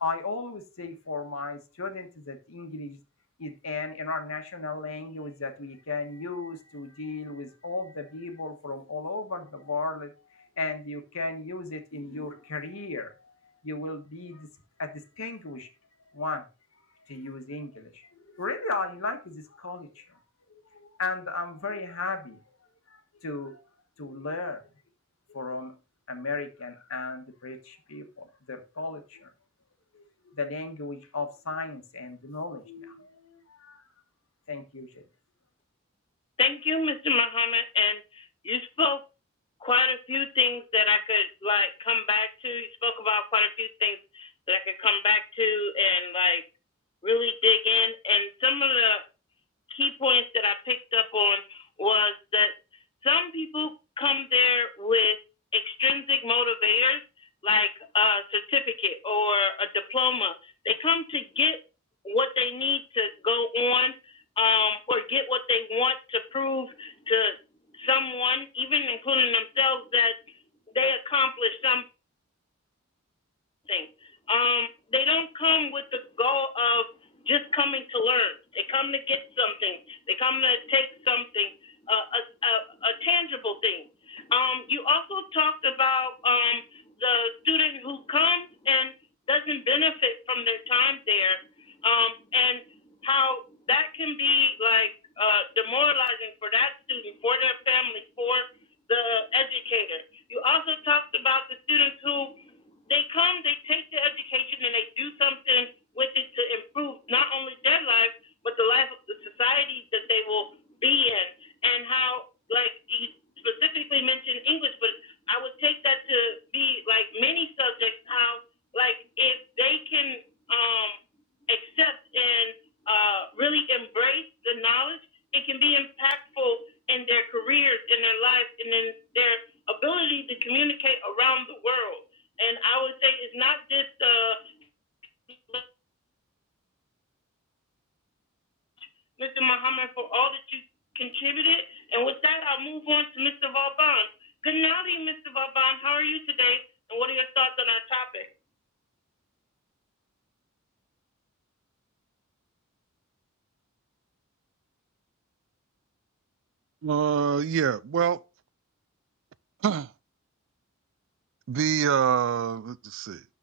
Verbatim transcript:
I always say for my students that English is an international language that we can use to deal with all the people from all over the world, and you can use it in your career. You will be dis- a distinguished one to use English. Really, I like this culture, and I'm very happy to to learn from American and British people, their culture, the language of science and knowledge now. Thank you, Jay. Thank you, Mister Muhammad. And you spoke quite a few things that I could like come back to. You spoke about quite a few things that I could come back to and like really dig in. And some of the key points that I picked up on was that some people come there with extrinsic motivators like a certificate or a diploma. They come to get what they need to go on um, or get what they want to prove to someone, even including themselves, that they accomplished something. Um, they don't come with the goal of just coming to learn. They come to get something. They come to take something, uh, a, a, a tangible thing. Um, you also talked about um, the student who comes and doesn't benefit from their time there, um, and how that can be like uh, demoralizing for that student, for their family, for the educator. You also talked about the students who they come, they take the education, and they do something with it to improve not only their life, but the life of the society that they will be in, and how, like, you specifically mentioned English, but I would take that to be like many subjects, how like if they can um, accept and uh, really embrace the knowledge, it can be impactful in their careers, in their life, and in their ability to communicate around the world. And I would say it's not just uh, Mister Muhammad for all that you contributed. And with that, I'll move on to Mister Vauban. Good night to you, Mister Vauban. How are you today? And what are your thoughts on our topic? Uh, yeah. Well, the uh, let's see.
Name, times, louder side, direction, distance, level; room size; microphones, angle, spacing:
voice 1, 0.0-3.0 3.4-14.5 14.8-15.7 16.1-16.4 17.1-20.0 20.5-22.4 22.9-23.6 24.0-24.6 25.3-25.7 26.1-29.3 29.9-30.0 30.3-33.8 34.5-35.0, left 3 dB, 80° left, 1.5 m, -35 dB
voice 2, 36.4-39.0 39.6-46.4 47.0-49.0 49.7-52.5 53.0-53.7 54.0-55.2 55.5-57.0 57.4-57.7 57.9-60.3 60.6-61.6 62.0-63.9 64.4-67.3 67.8-70.1 70.7-71.8 73.7-73.9 74.3-76.8 77.3-81.5 81.9-86.6 87.0-88.9 89.3-91.4 91.8-92.6 93.0-93.4 93.7-94.9 95.2-98.4 98.9-100.0 100.3-101.4 101.7-102.3 102.9-105.7 106.0-108.1 108.6-108.9 109.4-110.4 110.8-111.3 111.6-112.2 112.5-113.1 113.4-114.9 115.3-118.4 118.7-120.2 120.5-121.0 121.5-122.5 122.9-125.0 125.3-126.6 126.9-129.4 129.7-132.0 132.4-134.4 135.5-135.6 139.2-140.6 140.9-144.1 144.4-146.6 146.9-148.3, left 5 dB, 25° left, 0.8 m, -25 dB
voice 3, 156.8-158.2 159.6-159.9 161.5-163.2, right 7 dB, 60° right, 0.4 m, -25 dB
12.5 x 4.1 x 4.1 m
head